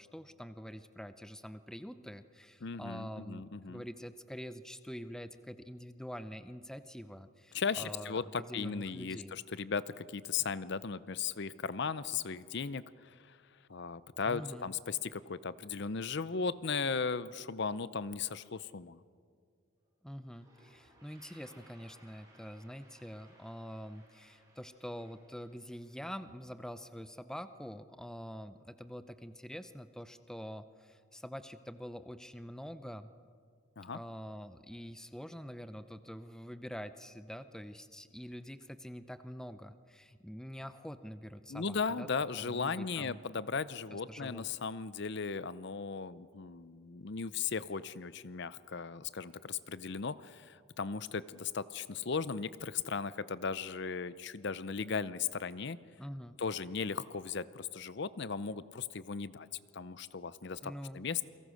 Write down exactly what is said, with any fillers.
что уж там говорить про те же самые приюты. Мгм, Ам, мгм, Как мгм. говорится, это скорее зачастую является какая-то индивидуальная инициатива Чаще всего а, так и именно и определенных есть, то, людей. что ребята какие-то сами, да, там, например, со своих карманов, со своих денег а, пытаются там Мгм. спасти какое-то определенное животное, чтобы оно там не сошло с ума. Мгм. Ну, интересно, конечно, это, знаете, ам, то, что вот э, где я забрал свою собаку, а, это было так интересно, то, что собачек-то было очень много, Ага. а, и сложно, наверное, тут в- выбирать, да, то есть, и людей, кстати, не так много, неохотно берут Ну собак, да, да, то да, есть многие желание там подобрать часто животное на живут. самом деле, оно м, ну, не у всех очень-очень мягко, скажем так, распределено, потому что это достаточно сложно. В некоторых странах это даже чуть даже на легальной стороне Мгм. тоже нелегко взять просто животное, вам могут просто его не дать, потому что у вас недостаточно Ну, мест.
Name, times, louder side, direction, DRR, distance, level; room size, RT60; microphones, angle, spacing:
voice 1, 0.0-9.3 14.3-14.7 20.0-33.1 33.9-42.1 42.4-43.2 43.9-44.4 56.0-56.4 60.6-61.0, equal, 5° left, 11 dB, 0.7 m, -46 dB
voice 2, 2.6-3.8 7.5-13.4 13.7-19.0 33.8-34.0 41.5-55.8 56.4-59.5 59.7-61.2, left 5 dB, 55° left, 16 dB, 0.6 m, -37 dB
Toilet flush, 19.8-19.9 20.2-27.0, right 1 dB, 15° right, 6.8 m, -64 dB
29.0 x 22.5 x 6.4 m, 2.1 s
head